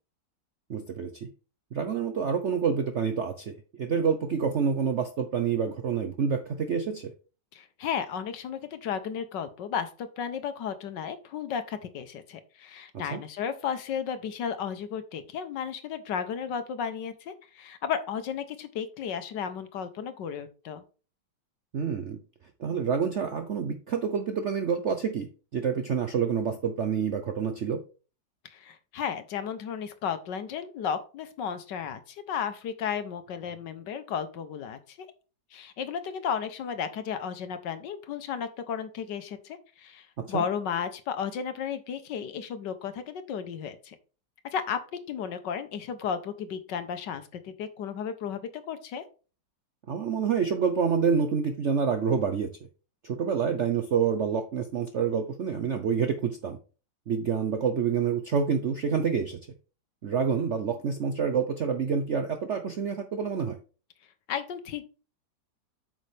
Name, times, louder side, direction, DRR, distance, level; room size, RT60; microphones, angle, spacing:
voice 1, 0.7-1.3 1.7-7.1 13.1-13.2 21.7-22.2 22.6-27.8 40.2-40.5 49.9-52.5 53.0-56.6 57.1-59.4 60.0-63.6, right 6 dB, 65° right, 7 dB, 0.7 m, -27 dB
voice 2, 7.5-20.8 28.4-35.0 35.5-44.0 44.5-48.4 48.7-49.0 64.3-64.8, left 7 dB, 70° left, 11 dB, 1.5 m, -34 dB
8.6 x 6.3 x 3.3 m, 0.36 s
omnidirectional pair, 2.1 m